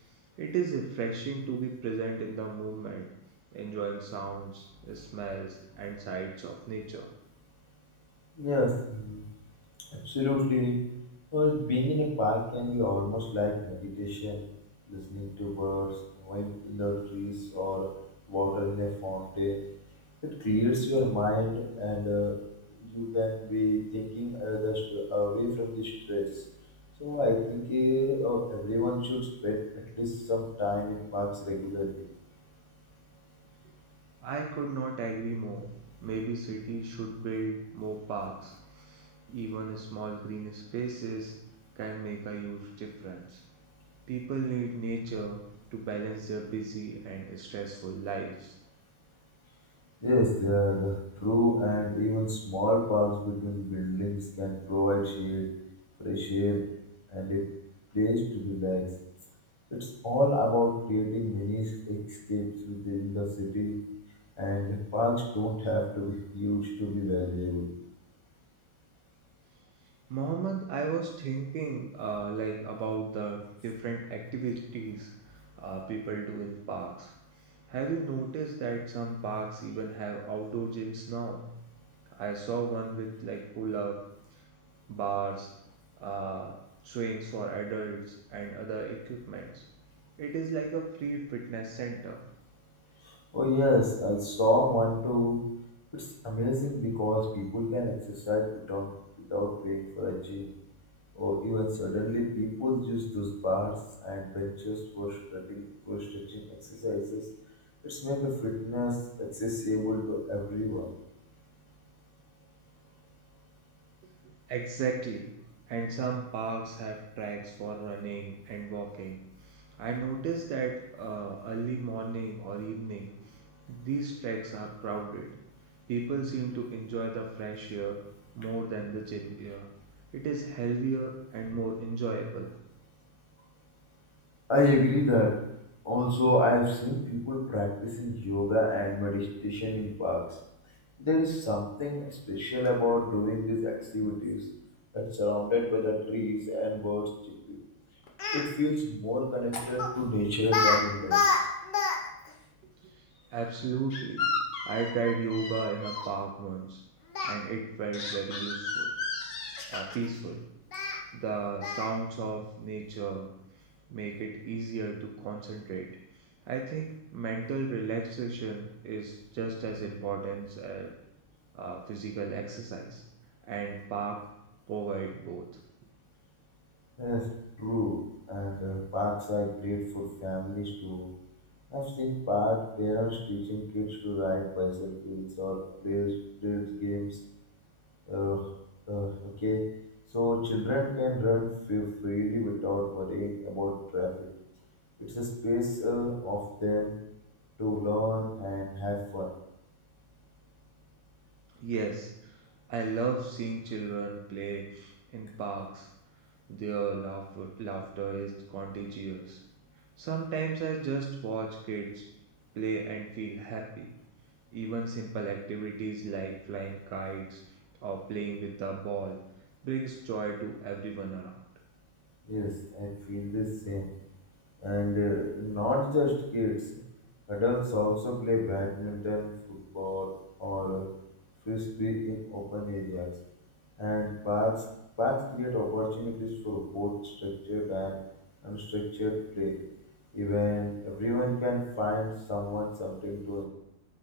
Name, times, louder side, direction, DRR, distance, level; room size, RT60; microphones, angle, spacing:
voice 1, 0.4-3.1 3.5-7.1 34.2-35.7 36.0-41.3 41.8-43.4 44.1-45.4 45.7-48.6 70.1-77.1 77.7-81.4 82.1-84.0 84.3-84.4 84.9-85.5 86.0-86.6 86.8-89.6 90.2-92.2 114.5-115.3 115.7-123.4 123.7-125.3 125.9-128.0 128.3-129.7 130.1-132.5 152.8-154.2 154.6-156.8 157.2-158.9 159.7-160.4 161.1-163.3 163.6-163.7 163.9-165.9 166.1-170.9 171.5-173.0 173.4-174.3 174.7-175.5 201.6-205.9 206.5-209.4 210.0-212.1 212.5-213.9 214.5-217.4 217.8-219.2 219.6-221.4, right 5 dB, 70° right, 2 dB, 1.1 m, -35 dB
voice 2, 8.4-9.2 10.0-10.8 11.3-14.5 14.9-15.9 16.2-17.9 18.3-19.6 20.4-22.3 22.8-26.2 27.0-29.6 30.0-32.0 50.0-50.9 51.2-55.4 56.0-56.6 57.1-57.4 57.9-58.8 60.0-62.0 62.3-63.8 64.4-67.7 93.3-95.4 95.9-97.9 98.3-98.9 99.3-100.5 101.2-103.7 104.0-106.4 106.8-107.2 107.8-108.9 109.2-110.9 134.5-135.3 135.8-140.2 141.0-144.4 144.9-147.0 148.3-151.4 177.0-177.2 177.6-178.0 178.3-181.0 181.7-186.1 186.4-187.1 188.1-188.4 188.9-189.1 189.4-189.6 190.1-194.3 195.1-196.9 197.6-199.3 222.3-222.5 222.7-223.9 224.6-226.5 227.3-229.3 229.7-230.1 230.4-230.8 231.5-233.1 233.8-234.5 235.0-238.0 238.4-239.6 240.1-243.4, left 1 dB, 35° left, -2 dB, 0.4 m, -29 dB
Speech, 148.1-148.5 149.8-150.0 150.5-150.8 151.0-152.0 152.3-152.4 153.9-156.1 157.1-157.3 157.9-160.1 160.7-161.0 161.6-162.0, left 4 dB, 60° left, 1.4 m, -29 dB
9.3 x 3.8 x 3.7 m, 0.81 s
omnidirectional pair, 2.3 m